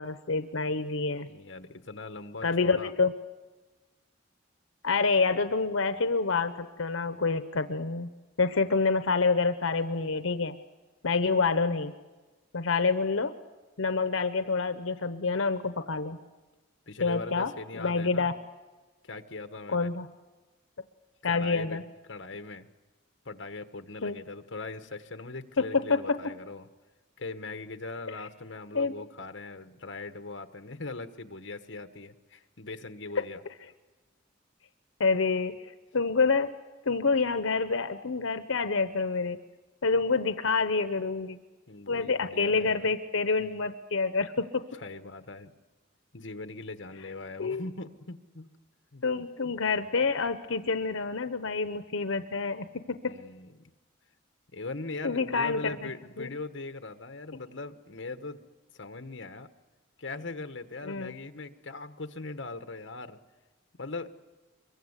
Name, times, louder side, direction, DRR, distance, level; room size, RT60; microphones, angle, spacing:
voice 1, 0.0-1.3 2.4-3.1 4.8-8.1 8.4-10.6 11.0-11.9 12.5-13.3 13.8-16.2 17.0-17.5 17.8-18.3 19.7-20.1 21.2-21.8 24.0-24.2 25.6-26.2 28.1-28.3 28.7-28.9 33.2-33.3 35.0-36.5 36.9-39.4 39.8-41.4 41.9-44.6 47.4-47.6 49.0-53.1 55.0-55.9 56.2-56.3 60.8-61.1, left 4 dB, 90° left, 9 dB, 0.9 m, -27 dB
voice 2, 1.2-2.9 16.9-18.3 19.0-19.9 21.2-22.7 23.2-26.7 27.2-33.4 41.7-42.9 44.7-45.5 46.1-48.5 48.9-49.1 53.1-53.7 54.5-58.4 58.7-59.5 60.0-63.2 63.7-64.1, left 3 dB, 65° left, 8 dB, 1.3 m, -40 dB
25.0 x 23.0 x 8.2 m, 1.2 s
head